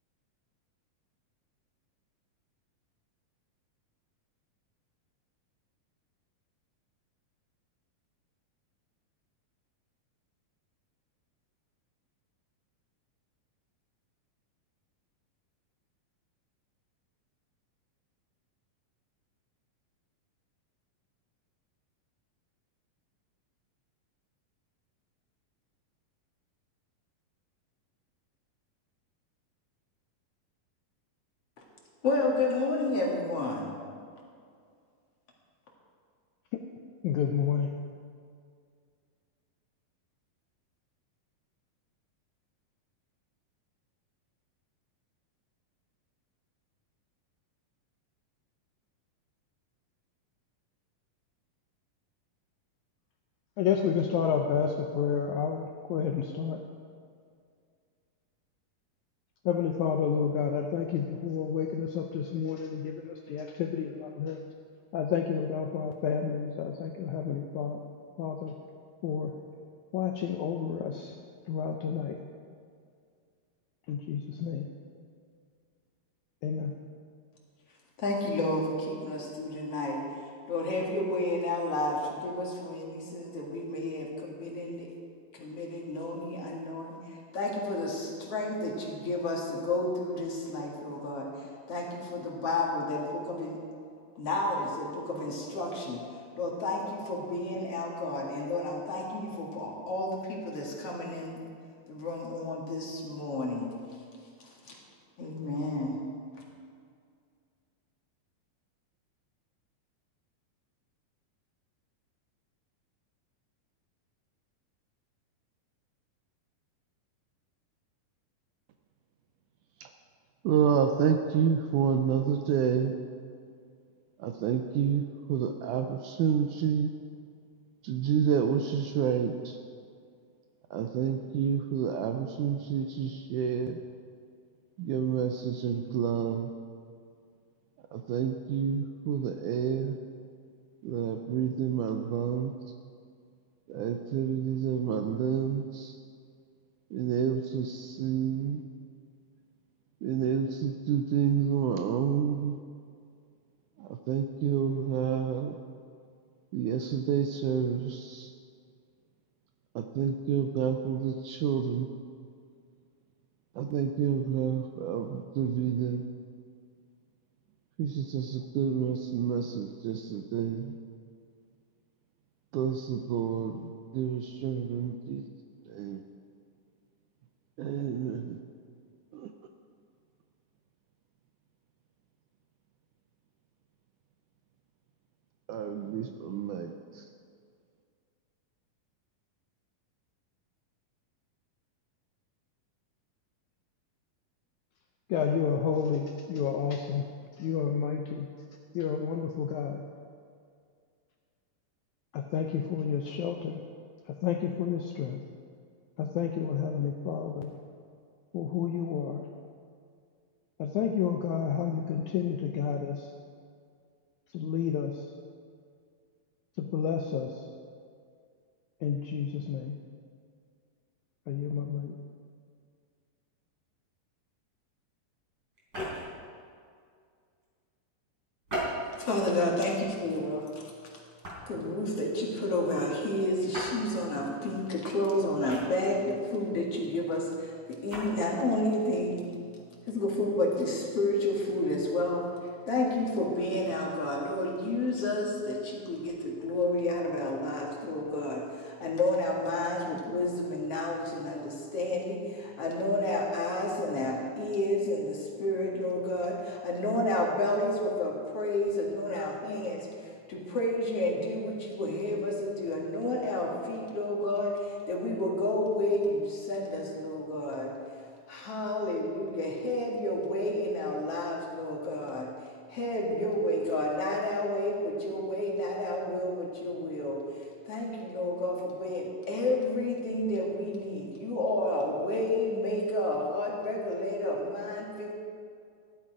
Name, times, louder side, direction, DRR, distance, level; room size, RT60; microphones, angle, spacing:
voice 1, 32.0-33.7 78.0-80.0 80.5-84.9 85.3-86.9 87.3-91.3 91.7-93.6 94.2-96.0 96.4-101.4 101.9-103.7 104.6-104.8 105.2-106.0 229.0-230.4 231.5-239.3 239.9-242.3 242.7-267.7 268.3-272.3 272.7-277.2 277.7-285.1, left 1 dB, 50° left, -2 dB, 2.6 m, -31 dB
voice 2, 37.0-37.7 53.6-56.6 59.5-64.4 64.9-67.8 68.2-68.6 69.0-69.4 69.9-71.2 71.5-72.2 73.9-74.7 76.4-76.8 195.1-197.1 197.4-198.3 198.7-199.8 202.1-203.6 204.1-205.2 206.0-207.6 208.3-209.3 210.6-213.1 214.3-215.1 216.6-217.5 218.8-219.8 221.3-222.0, left 7 dB, 75° left, 3 dB, 1.8 m, -30 dB
voice 3, 120.4-123.0 124.2-125.0 125.3-126.9 127.8-129.6 130.7-133.8 134.8-136.5 137.9-140.0 140.8-142.6 143.7-146.0 146.9-148.6 150.0-152.6 153.8-155.6 156.5-158.3 159.8-161.9 163.6-166.0 167.8-170.8 172.5-175.3 175.7-176.0 177.6-178.4 179.1-179.3 185.5-187.0, right 8 dB, 80° right, 6 dB, 1.9 m, -29 dB
sound 1, 225.6-226.2 228.5-229.2 229.9-230.1 231.2-231.6 233.5-233.8 235.5-236.0 237.7-238.1, equal, 30° right, 3.8 m, -36 dB
15.5 x 11.0 x 4.9 m, 2.2 s
omnidirectional pair, 4.0 m